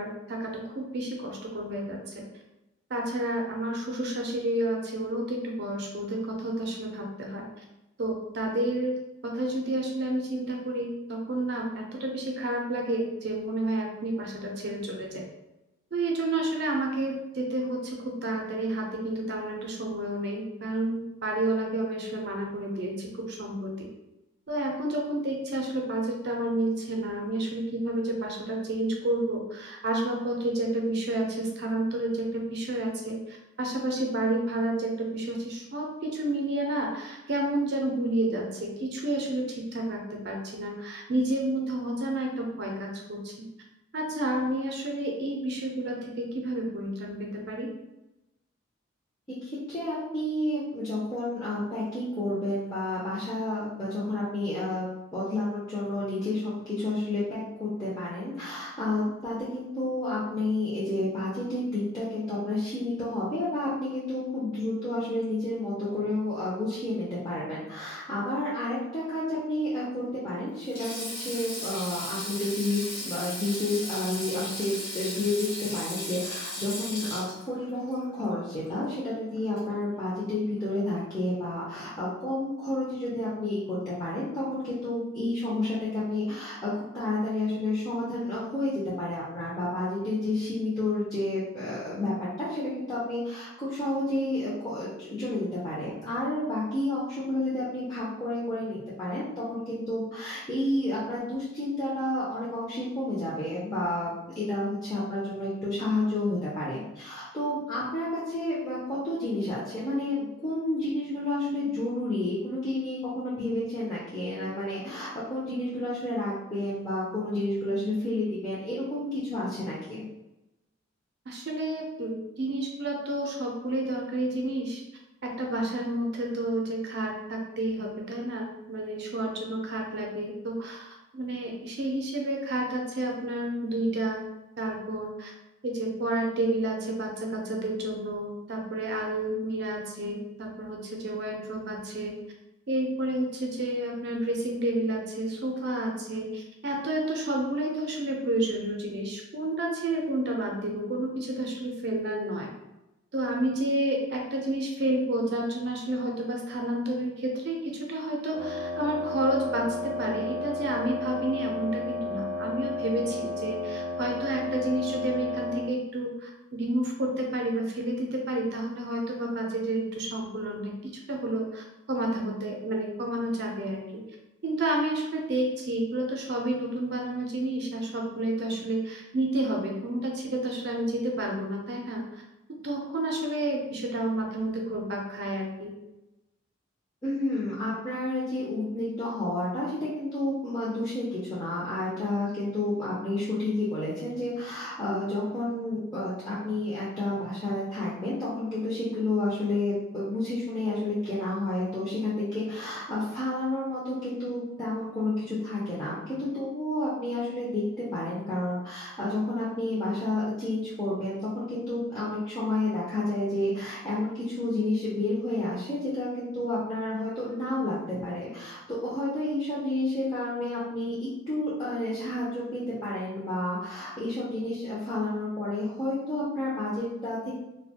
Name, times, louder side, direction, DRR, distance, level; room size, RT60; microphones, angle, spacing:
voice 1, 0.0-2.2 2.9-7.5 8.0-9.0 9.2-15.2 15.9-23.9 24.5-43.3 43.9-47.7 121.3-124.8 125.2-134.2 134.6-135.3 135.6-142.2 142.7-152.5 153.1-170.7 171.1-174.0 174.4-182.2 182.6-185.7, right 1 dB, 55° right, 1 dB, 0.5 m, -30 dB
voice 2, 49.3-120.1 187.0-227.3, left 2 dB, 20° left, -9 dB, 0.5 m, -30 dB
Sink (filling or washing), 70.6-79.1 79.3-79.6 80.8-81.0, left 1 dB, 50° left, 0.9 m, -37 dB
Wind instrument woodwind instrument, 158.3-165.7, left 2 dB, 85° left, 0.4 m, -33 dB
2.4 x 2.2 x 2.7 m, 0.93 s
head